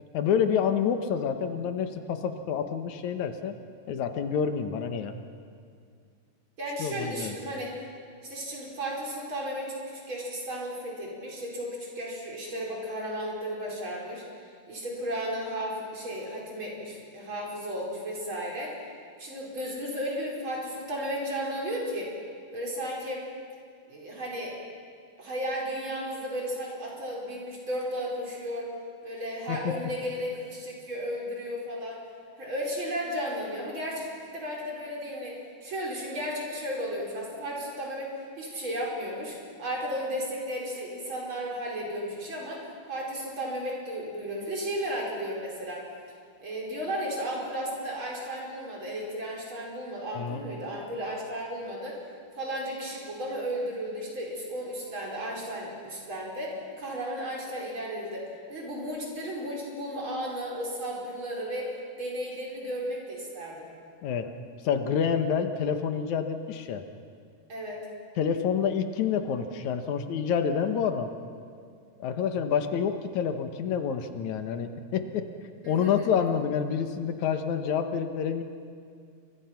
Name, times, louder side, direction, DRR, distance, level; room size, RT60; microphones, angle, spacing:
voice 1, 0.1-3.6 3.9-5.1 6.8-7.4 29.5-29.7 50.2-50.4 64.0-64.4 64.6-66.8 68.2-71.1 72.0-75.3 75.7-78.4, left 7 dB, 75° left, 8 dB, 2.6 m, -28 dB
voice 2, 6.6-7.8 8.2-18.7 19.2-22.1 22.5-23.2 23.9-24.6 25.2-28.7 29.0-32.0 32.4-45.9 46.4-52.0 52.3-63.7 67.5-67.9 75.6-76.1, equal, 40° right, -2 dB, 5.4 m, -34 dB
28.5 x 24.0 x 5.9 m, 2.2 s
omnidirectional pair, 3.4 m